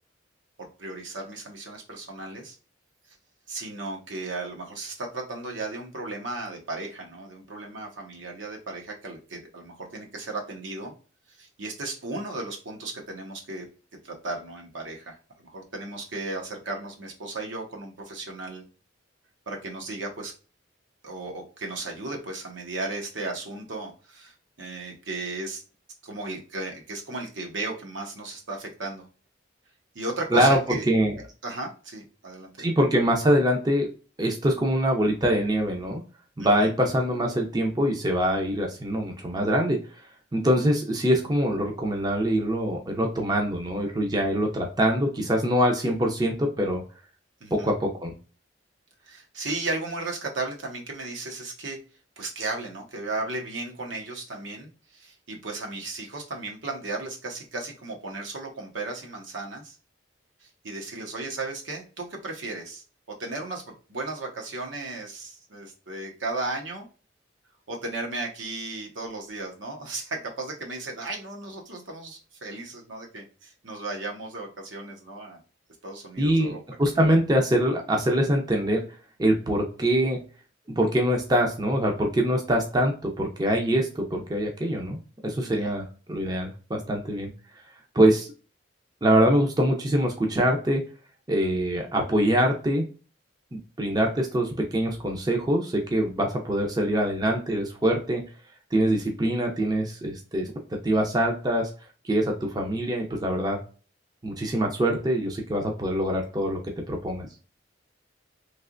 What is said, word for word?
por priorizar mis ambiciones personales, sino que a lo mejor se está tratando ya de un problema de pareja, ¿no? De un problema familiar ya de pareja que, al- que a lo mejor tiene que ser atendido. Y este es uno de los puntos que tenemos que, que tratar, ¿no? En pareja. A lo mejor tenemos que acercarnos, mi esposa y yo, con un profesional para que nos diga, pues, o, o que nos ayude, pues, a mediar este asunto eh, que es como el que, que es como el que veo que más nos está afectando. Y otra cosa Claro, que, porque ajá, sí, adelante. sí, porque más adelante esto es como una bolita de nieve, ¿no? Va a ir Ujú, pasando más el tiempo y se va a ir haciendo mucho más grande. Entonces, sí es como lo recomendable irlo irlo tomando, ¿no? Irlo ya irlo tratando, quizás no al cien por ciento, pero poco ujú. a poco, ¿no? Sí, y algo muy rescatable también que me dices es que, pues que hable, ¿no? Que hable bien con ellos también. Y pues a mis hijos también plantearles casi, casi como poner solo con peras y manzanas y decirles, oye, ¿sabes qué? ¿Tú qué prefieres? ¿O tener unas bu- buenas vacaciones, este, cada año? ¿O tenerme aquí todos los días, ¿no? O sea, capaz de que me dicen, ay, no, nosotros estamos felices, ¿no? De que nos vayamos de vacaciones, ¿no? A Estados Unidos o Y Europa, que me digan. justamente hacer hacerles entender el por qué por qué no estás, ¿no? O sea, por qué no estás tanto, porque hay esto, porque hay aquello, ¿no? Eso Ujú. sería lo ideal, bastante bien. Pues, la verdad me gustó muchísimo escucharte, eh, apoyarte, brindarte estos pequeños consejos. Sé que vas a poder salir adelante, eres fuerte, tienes disciplina, tienes, este, expectativas altas, quieres a tu familia y, pues, la verdad, muchísima suerte. Yo sé que vas a poder lograr todo lo que te propongas.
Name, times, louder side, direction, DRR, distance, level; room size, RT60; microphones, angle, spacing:
voice 1, 0.6-2.5 3.5-10.9 11.4-13.7 14.0-18.6 19.5-20.3 21.0-25.6 26.0-29.0 29.9-30.8 31.4-32.5 36.4-36.7 47.4-47.7 49.0-51.8 52.2-59.8 60.4-62.8 63.2-66.9 67.7-75.4 75.8-76.6 77.0-77.1 85.4-85.7, right 2 dB, 75° right, 1 dB, 1.0 m, -35 dB
voice 2, 30.3-31.1 32.6-33.9 34.2-36.0 36.4-40.0 40.3-46.8 47.5-48.1 76.2-78.8 79.2-80.2 80.8-85.0 85.2-87.3 87.9-88.3 89.0-90.8 91.3-92.8 93.5-98.2 98.7-100.5 100.8-101.7 102.0-103.6 104.2-106.6 106.9-107.3, equal, 20° right, 2 dB, 0.5 m, -24 dB
3.3 x 2.8 x 2.4 m, 0.37 s
head